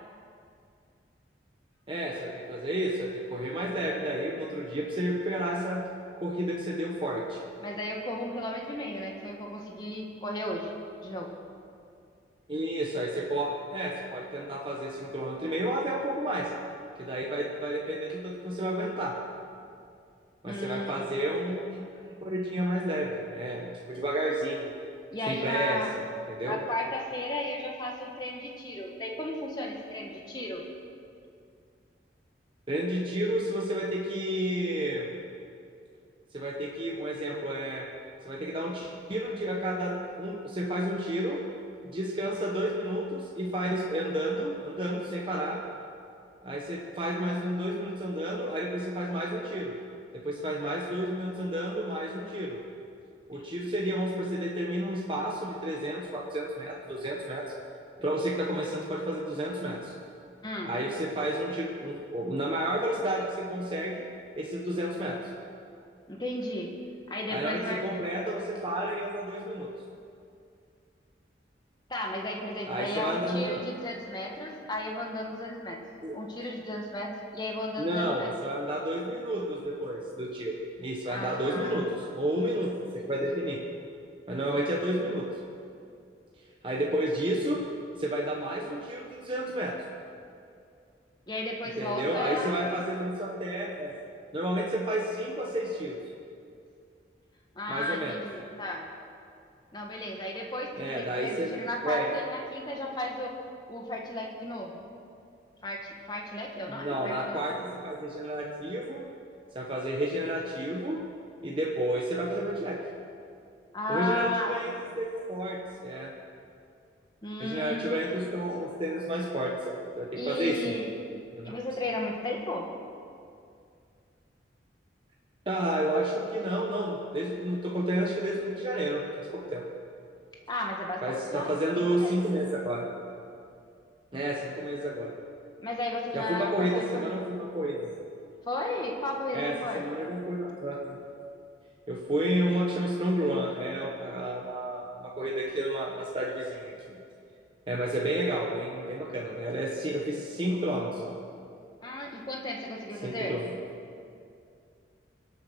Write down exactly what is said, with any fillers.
É, você vai ter que fazer isso, você vai ter que correr mais leve daí no outro dia pra você recuperar essa corrida que você deu forte. Mas daí eu corro um quilômetro e meio, né? Que foi o que eu consegui correr hoje, de novo. Isso, aí você pode, é, você pode tentar fazer esse um quilômetro e meio ou até um pouco mais. Que daí vai, vai depender do tanto que você vai aguentar. Mas você vai Hum, fazer um, uma corridinha mais leve, né? Tipo devagarzinho, E sem aí na, pressa, na entendeu? quarta-feira eu já faço um treino de tiro. Daí como funciona esse treino de tiro? Treino de tiro, se você vai ter que. Você vai ter que, um exemplo é. Você vai ter que dar um tiro, tira cada um. Você faz um tiro, descansa dois minutos e faz andando, andando sem parar. Aí você faz mais uns dois minutos andando, aí depois você faz mais um tiro. Depois você faz mais dois minutos andando, mais um tiro. O tiro seria, vamos supor, você determina um espaço de trezentos, quatrocentos metros, duzentos metros. Para você que está começando, você pode fazer duzentos metros. Hum, Aí você faz um tiro um- na maior velocidade que você consegue, esses duzentos metros. entendi. Aí Aí na hora depois que você vai. completa, você para e anda dois minutos. Tá, mas aí, por exemplo, Aí daí você é um anda. tiro de duzentos metros, aí eu vou andando duzentos metros. Um tiro de duzentos metros, e aí eu vou andando duzentos Não, você metros. vai andar dois minutos depois do tiro. Isso, vai andar dois Ah, minutos. Ou um minuto, você que vai definir. Mas normalmente é dois minutos. Aí depois disso, você vai dar mais um tiro de duzentos metros. e aí depois Entendeu? Aí você vai volta. fazendo isso até. Normalmente você faz cinco a seis tiros, mais ou Ah, menos. entendi. Tá. Não, beleza. Aí depois, por É, exemplo, daí daí você chega você. na quarta, na É. quinta já faz o, o fartlek de novo. Fart, fartlek é o nome? Não, na Fartlek. quarta você faz regenerativo, você vai fazer regenerativo e depois você vai fazer multilac. O regenerativo é entre Ah, os tênis fortes, é. Regenerativo é entre os, hum. os tênis mais fortes, você vai ter que fazer isso. E, e você treina há muito tempo? Ah, eu acho que não, não. Desde, não tô contando, acho que desde o fim de janeiro, faz pouco tempo. Ah, mas é Faz, bastante, tá nossa, cinco fazendo cinco meses meses. agora. É, cinco meses agora. Mas aí você Já fui pra já corrida essa semana, eu consegue. fui pra corrida. Foi? Qual corrida É, você essa semana foi? eu não fui pra. Eu fui em uma que chama Strong Run, é uma, uma, uma corrida aqui numa, numa cidade vizinha aqui. É, mas é bem legal, bem, bem bacana. Né? Ela é, ci- eu fiz cinco quilômetros só. Ah, e quanto tempo você conseguiu cinco fazer? quilômetros.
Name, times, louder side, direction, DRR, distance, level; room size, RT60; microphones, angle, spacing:
voice 1, 1.9-5.8 6.2-7.4 12.5-16.5 17.0-19.1 20.4-21.8 22.2-24.7 25.3-25.8 26.3-26.6 32.7-35.1 36.3-37.9 38.2-41.4 41.8-45.6 46.4-49.7 50.1-52.6 53.3-57.5 58.0-59.9 60.6-64.1 64.4-65.2 67.3-69.7 72.7-73.6 76.0-76.2 77.8-83.6 84.3-85.3 86.6-87.6 88.0-89.7 91.8-93.9 94.3-96.0 97.7-98.2 100.8-101.5 101.8-102.1 106.7-109.1 109.5-111.0 111.4-112.8 113.9-116.1 117.4-120.7 121.3-121.5 125.5-129.6 131.0-132.9 134.1-135.1 136.1-137.9 139.3-141.0 141.9-147.0 147.7-151.1 153.0-153.5, right 1 dB, 30° right, -2 dB, 1.3 m, -31 dB
voice 2, 7.6-10.7 11.0-11.3 20.5-21.1 22.0-22.1 25.1-25.9 26.4-30.6 53.3-53.4 60.4-60.7 66.1-66.7 67.1-67.8 71.9-75.8 76.1-78.3 81.1-81.8 91.3-92.5 97.6-98.9 99.7-103.3 103.7-104.8 105.6-107.4 113.7-114.5 117.2-118.2 120.2-121.0 121.4-122.7 130.5-132.1 135.6-137.1 138.4-139.9 151.8-153.3, left 1 dB, 25° left, 0 dB, 1.9 m, -34 dB
23.5 x 8.7 x 6.2 m, 2.4 s
head